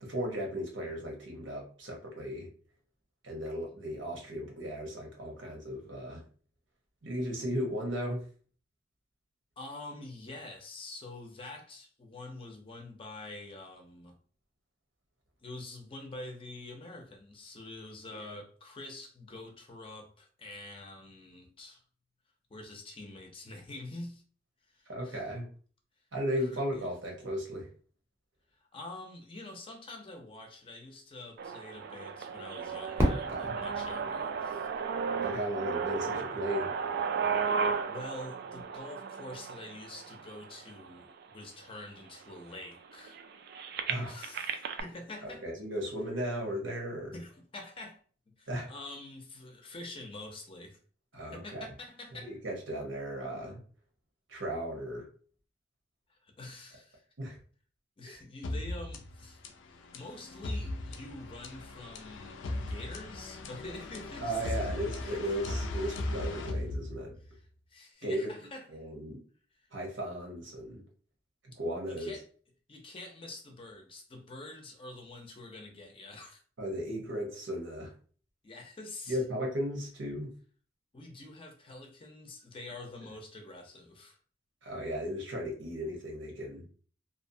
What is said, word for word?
the four Japanese players like teamed up separately, and then the Austrian, yeah, it was like all kinds of. Uh, did you get to see who won though? Um, yes. So that one was won by um it was won by the Americans. So it was uh Chris Goterup and where's his teammate's name? Okay, I didn't even follow golf that closely. Um, you know, sometimes I watch it. I used to play it a bit when I was younger, like much younger. Like how long has it been since you played? Well, the golf course that I used to go to was turned into a lake. Okay, so you go swimming now or there? Or... Um, f fishing mostly. Okay, you catch down there uh, trout or You, they um mostly you run from gators, but Oh yeah, it is. It is. It is from Everglades, isn't it? Gators and pythons and you can't iguanas. you can't miss the birds. The birds are the ones who are gonna get you. Oh, the egrets and the. You Yes, have pelicans too. we do have pelicans. They are the most aggressive. Oh yeah, they just try to eat anything they can.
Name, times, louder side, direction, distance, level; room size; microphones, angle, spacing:
voice 1, 0.0-2.5 3.2-6.2 7.0-8.2 18.1-18.3 24.9-25.5 26.1-27.7 33.0-33.5 35.2-36.7 43.9-44.2 45.2-47.2 48.5-48.7 51.1-51.6 52.2-53.6 54.3-55.1 57.2-57.4 58.0-58.2 64.2-67.1 68.0-68.3 68.7-69.2 69.7-70.8 71.6-72.1 76.6-77.9 79.1-80.3 84.6-86.6, equal, 90° right, 1.0 m, -36 dB
voice 2, 9.6-14.2 15.4-21.8 22.5-24.2 24.7-25.2 26.4-26.9 28.6-34.7 37.9-43.2 44.1-45.4 47.1-48.0 48.3-50.8 51.3-52.3 56.1-57.1 58.0-59.4 59.7-64.6 65.0-65.4 67.2-67.4 67.7-68.7 69.6-69.7 71.9-72.2 72.7-76.4 78.4-79.2 80.9-84.2, left 2 dB, 30° left, 0.5 m, -46 dB
sound 1, 31.4-41.3 42.0-42.1 42.3-44.8, right 6 dB, 60° right, 0.3 m, -35 dB
Fireworks, 33.0-35.8, equal, 15° right, 0.7 m, -33 dB
sound 2, 58.4-67.4, left 2 dB, 90° left, 0.4 m, -38 dB
2.6 x 2.1 x 2.6 m
head